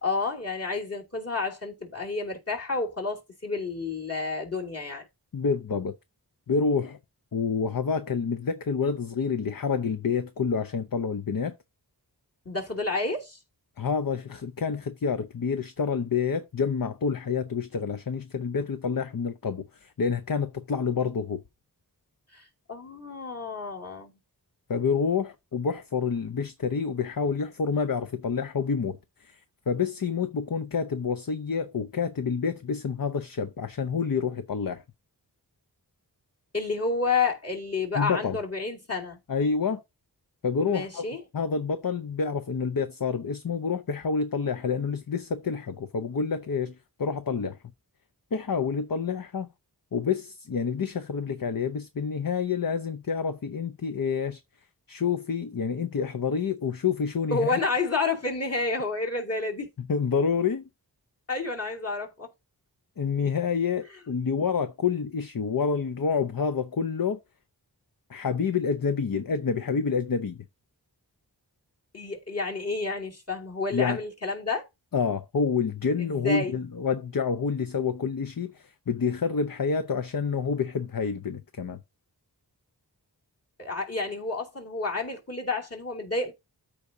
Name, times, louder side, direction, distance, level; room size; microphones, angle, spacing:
voice 1, 0.0-5.0 12.4-13.4 22.3-22.4 22.7-24.2 36.5-39.2 40.6-41.2 57.3-59.7 61.3-62.3 71.9-74.7 76.0-76.5 83.6-86.3, left 3 dB, 35° left, 2.7 m, -30 dB
voice 2, 5.3-5.9 6.5-7.0 7.3-11.6 13.8-21.4 24.7-29.4 29.7-34.8 37.9-38.4 39.3-39.8 40.4-41.1 41.3-47.6 48.3-49.5 49.9-54.4 54.9-57.6 59.9-60.6 63.0-67.2 68.1-70.4 73.7-74.0 74.9-81.8, left 5 dB, 55° left, 0.7 m, -28 dB
13.5 x 4.8 x 2.7 m
wide cardioid pair, 60°, 40 cm